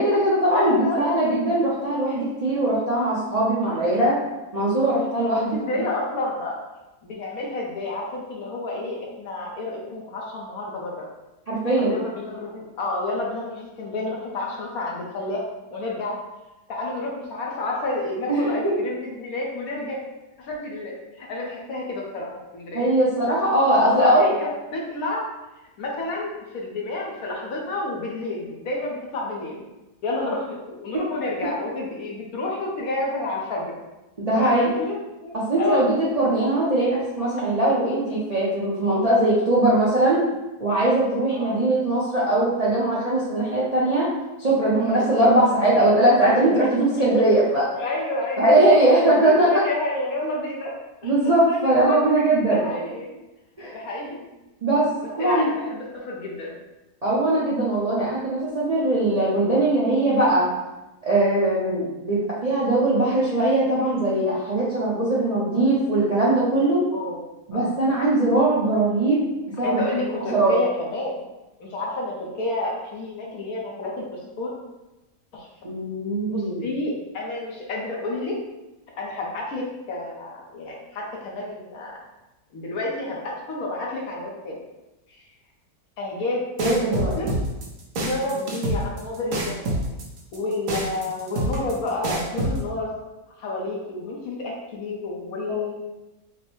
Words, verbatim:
هي كانت طبعًا سهلة جدًا، رُحتها لوحدي كتير ورُحتها مع صحابي ومع العيلة، منصورة رُحتها قولي لوحدي. لي أنتِ أصلًا بنعملها إزاي؟ عارفة أنتِ اللي هو إيه، إحنا إيه رأيكم نتعشى النهارده برّه؟ أو حرفيًا. يالّا بينا نروح آه، يالّا بينا نروح إسكندرية نروح نتعشى مثلًا عند الفلاح ونرجع، تعالوا نروح مش عارفة عارفة ناكل آيس كريم من هناك ونرجع، عارفة أنتِ ال أنا باحسها كده الصراحة إسكندرية، هي الصراحة آه، أصل طاقة أول هي بتطلع مثلًا في الدماغ في لحظتها وبالليل، دايمًا بتطلع بالليل، يالّا نروح نروح ونرجع وتبقي بتروحي وترجعي مثلًا على الفجر، ده حقيقي. فأنتِ أصل أنتِ لو آه، جيتِ تقارنيها تلاقي نفسِك مثلًا لو أنتِ في في في منطقة زي أكتوبر مثلًا، وعايزة تروحي آه، مدينة نصر أو التجمع الخامس في الناحية التانية، شكرًا هم نفس الأربع ساعات أو الثلاث ساعات اللي أنتِ رُحتِ فيهم إسكندرية، ف أيوه، أيوه، فهي، هي. بالضبط هي، هي، يالّا بينا، بالضبط، ثانية فاللي هو كده وهنيجي، ده جدًا. حقيقي، ده حقيقي، بس بُصّي هو أنا باحب السفر جدًا، آه، وأنا جدًا والله، أنا كان نفسي أسافر البلدان اللي هي بقى آمم، بيبقى فيها جو البحر شوية طبعًا زي حاجات شبه جزر المالديف والكلام ده كلّه، آه، آه. بس أنا عندي رعب رهيب بسبب عايزة أقول لِك الحشرات. وتركيا كمان، أنتِ عارفة إن تركيا في هناك اللي هي الرحلات الباسبور تحفة، إمم. بُصّي أنا مش قادرة أقول لِك، أنا هابعت لِك يعني حتى كمان آه، دلوقتي هابقى أدخل وأبعت لِك على الواتساب، حاجات يا ريت تبعتي لي. مناظر يا ربي على المناظر اللي هناك، وال والنورس بقى طول النورس حواليكِ وأنتِ بتأكليهم وال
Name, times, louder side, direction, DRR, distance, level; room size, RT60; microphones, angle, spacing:
voice 1, 0.0-4.2 4.5-5.8 11.5-11.9 18.3-18.7 22.7-24.3 30.9-31.0 34.2-34.7 35.5-40.2 40.6-44.1 44.4-47.7 48.4-49.5 51.0-52.7 53.6-53.7 54.6-55.5 57.0-60.5 61.0-66.9 67.5-69.2 69.6-69.8 70.3-70.6 75.6-76.6 86.6-87.3 95.5-95.6, right 1 dB, 40° right, -8 dB, 0.5 m, -20 dB
voice 2, 0.5-1.1 3.6-3.8 5.5-6.6 7.0-11.1 11.8-15.4 15.7-16.2 16.7-20.0 20.4-22.3 22.5-22.9 23.8-25.3 25.8-29.6 30.0-33.7 34.3-35.0 35.2-35.9 41.3-41.6 44.9-45.5 47.7-48.6 49.5-50.8 51.0-52.0 52.4-53.1 53.7-54.2 55.2-56.6 66.9-67.2 67.5-67.8 69.6-71.2 71.6-74.5 75.3-75.5 76.3-78.4 79.0-82.0 82.5-84.6 85.1-85.2 86.0-86.4 86.7-87.3 88.0-89.8 90.3-92.9 93.4-95.8, left 2 dB, 65° left, -2 dB, 1.2 m, -30 dB
sound 1, 86.6-92.6, right 1 dB, 60° right, 1.0 m, -26 dB
5.6 x 2.1 x 3.1 m, 1.0 s
omnidirectional pair, 1.8 m